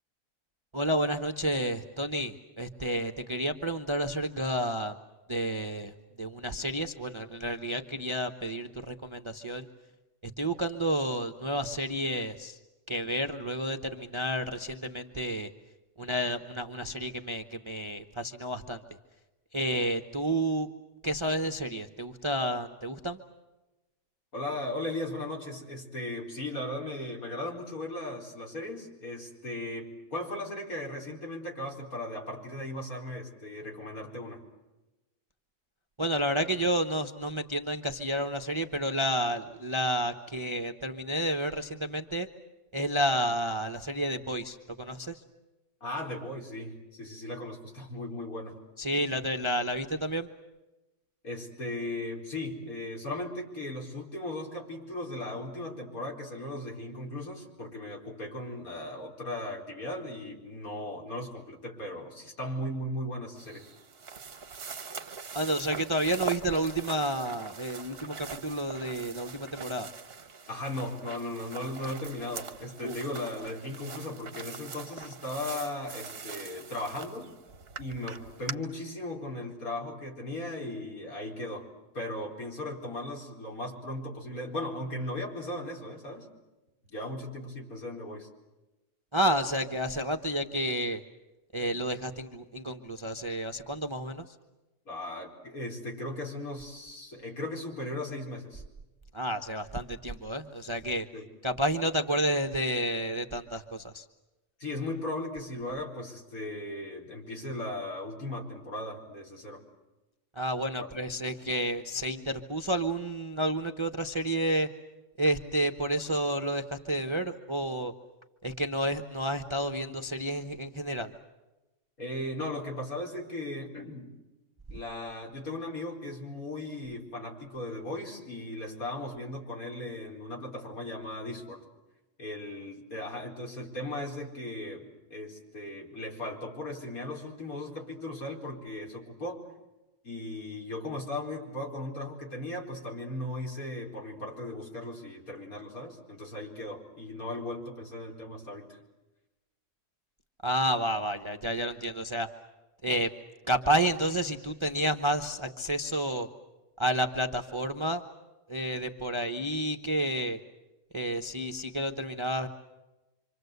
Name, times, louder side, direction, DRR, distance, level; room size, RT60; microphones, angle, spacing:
voice 1, 0.7-4.9 5.3-5.9 6.2-9.7 10.4-12.6 12.9-15.5 16.0-18.8 19.5-20.7 21.0-23.2 36.0-42.3 42.7-45.2 48.8-50.3 65.3-69.9 72.8-72.9 89.1-91.0 91.5-94.3 99.1-101.1 101.4-104.0 110.4-114.7 115.2-117.9 118.4-121.1 150.4-152.3 152.8-153.1 153.5-156.3 156.8-158.0 158.5-160.4 160.9-162.5, right 1 dB, 20° right, 6 dB, 0.9 m, -30 dB
voice 2, 24.3-34.4 45.8-48.6 51.2-63.7 70.5-77.3 77.8-86.3 86.8-88.3 94.9-98.6 101.1-101.3 104.6-109.6 110.8-110.9 122.0-124.1 124.7-131.7 132.2-139.4 140.0-148.8, left 1 dB, 60° left, 0 dB, 4.9 m, -37 dB
sound 1, 63.4-78.5, right 5 dB, 40° right, 1.2 m, -42 dB
27.0 x 26.0 x 8.1 m, 1.0 s
omnidirectional pair, 1.7 m